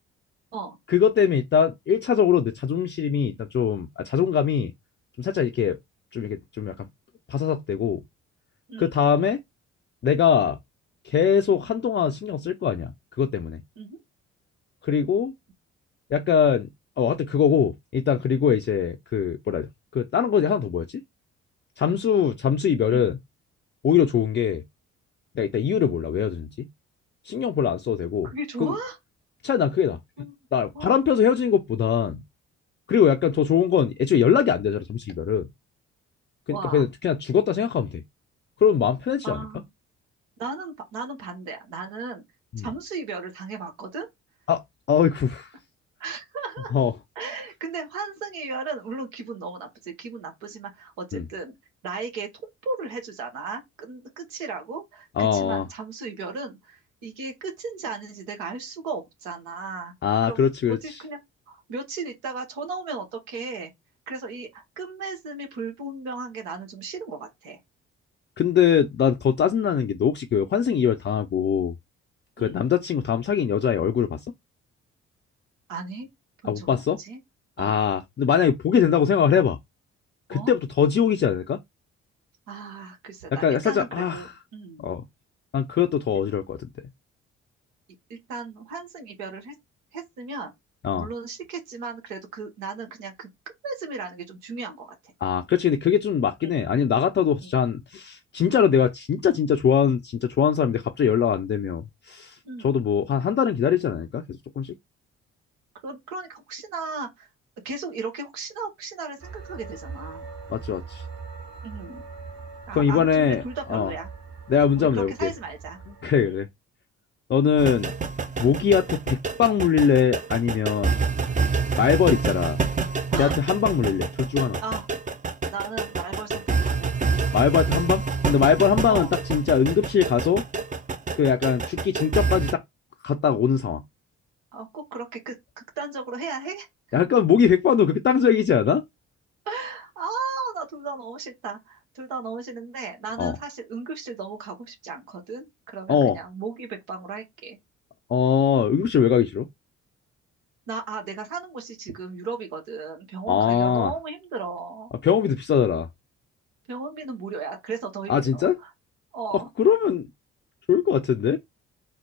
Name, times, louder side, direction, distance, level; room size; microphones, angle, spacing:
voice 1, 0.9-4.7 5.2-5.8 6.1-6.9 7.3-8.0 8.8-9.4 10.0-10.6 11.0-12.9 13.2-13.6 14.8-15.3 16.1-16.7 17.0-20.9 21.8-23.2 23.8-24.6 25.4-26.7 27.2-28.3 28.6-28.7 29.4-30.0 30.5-32.2 32.9-35.5 36.5-38.0 38.6-39.4 42.6-42.7 44.5-44.6 44.9-45.5 46.7-46.9 51.1-51.2 55.2-55.6 60.0-60.8 68.4-71.7 72.4-74.3 76.4-77.0 77.6-79.6 80.3-81.6 83.3-84.2 84.8-85.0 85.5-86.6 90.8-91.1 95.2-102.4 102.6-104.3 104.6-104.7 110.5-111.0 112.7-113.4 113.7-113.9 114.5-115.3 116.0-116.5 117.3-117.9 118.4-120.9 121.8-122.6 123.2-124.6 127.3-130.4 131.2-132.6 133.0-133.8 136.9-138.8 143.2-143.4 145.9-146.2 148.1-149.5 153.3-153.9 155.0-155.9 158.1-158.6 159.6-160.1 160.7-161.4, left 8 dB, 30° left, 0.5 m, -22 dB
voice 2, 28.2-29.0 30.2-30.3 30.7-31.1 36.5-36.8 39.2-39.7 40.4-42.2 42.6-44.1 46.0-46.7 47.1-51.6 51.8-59.9 60.2-60.4 60.7-61.2 61.5-63.7 64.1-67.6 72.4-72.6 75.7-76.1 76.4-77.2 77.6-77.8 80.3-80.5 82.5-84.8 88.1-89.5 89.9-90.5 90.9-93.3 93.6-95.1 96.4-96.6 102.4-102.8 105.8-107.3 107.6-110.3 111.6-112.0 112.7-114.1 114.8-115.8 116.2-116.3 123.1-123.3 124.6-124.9 125.5-126.9 128.9-129.1 134.5-136.7 139.4-147.6 150.7-154.9 156.7-158.7 159.1-159.5, right 4 dB, 75° right, 1.2 m, -35 dB
sound 1, 109.2-116.1, right 4 dB, 45° right, 1.1 m, -41 dB
sound 2, 117.6-132.5, right 4 dB, 20° right, 0.6 m, -27 dB
4.3 x 2.1 x 4.5 m
figure-of-eight pair, 45°, 36 cm